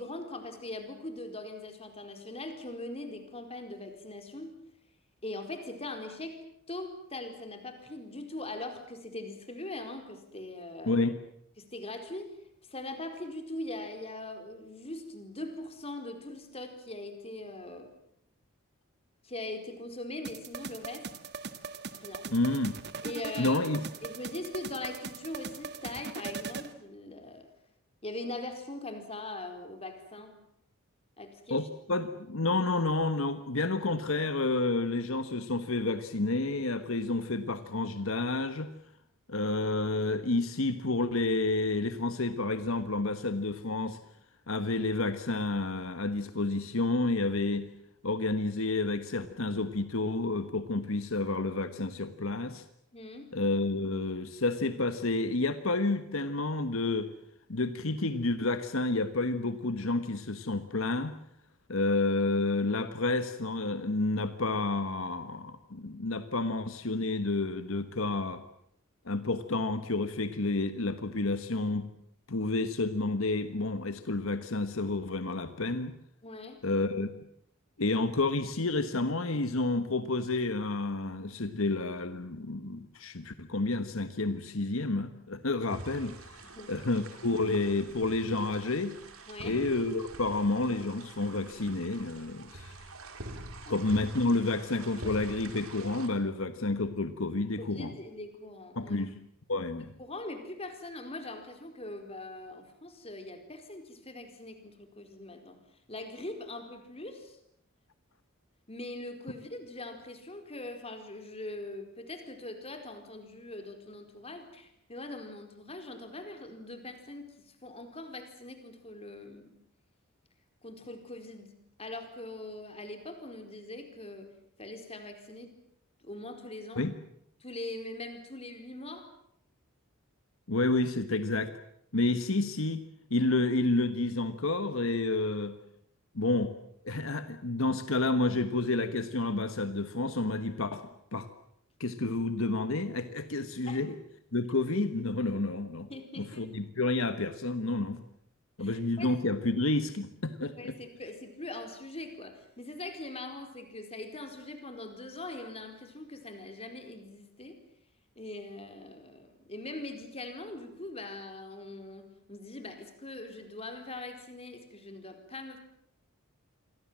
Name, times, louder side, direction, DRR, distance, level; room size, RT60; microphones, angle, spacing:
voice 1, 0.0-4.6 5.2-10.9 11.6-12.3 12.7-17.9 19.2-21.1 21.9-22.3 23.0-23.6 24.0-27.5 28.0-30.3 31.2-31.6 52.9-53.3 76.2-76.6 86.4-86.7 89.3-89.6 93.6-93.8 97.6-99.0 100.0-105.6 105.9-107.4 108.7-119.5 120.6-121.5 121.8-124.3 124.6-125.5 126.0-126.8 127.4-129.1 143.7-143.8 145.9-146.5 148.6-149.1 150.6-157.6 158.2-165.6, left 2 dB, 30° left, 6 dB, 4.4 m, -42 dB
voice 2, 10.9-11.2 22.3-22.7 23.4-23.8 31.5-38.7 39.3-44.0 44.5-47.7 48.0-52.6 53.3-57.1 57.5-61.1 61.7-68.4 69.0-71.9 72.3-75.9 76.6-77.1 77.8-89.0 89.4-92.8 93.7-98.0 98.7-99.1 99.5-99.9 126.7-126.9 130.5-131.5 131.9-132.8 133.1-135.6 136.1-136.5 136.8-141.3 141.8-144.0 144.3-145.9 146.2-148.0 148.6-150.8, left 2 dB, 75° left, 10 dB, 1.4 m, -30 dB
sound 1, 20.2-26.7, right 4 dB, 50° right, 1.7 m, -40 dB
sound 2, 85.7-96.1, right 2 dB, 90° right, 4.3 m, -46 dB
28.5 x 23.5 x 7.5 m, 0.72 s
head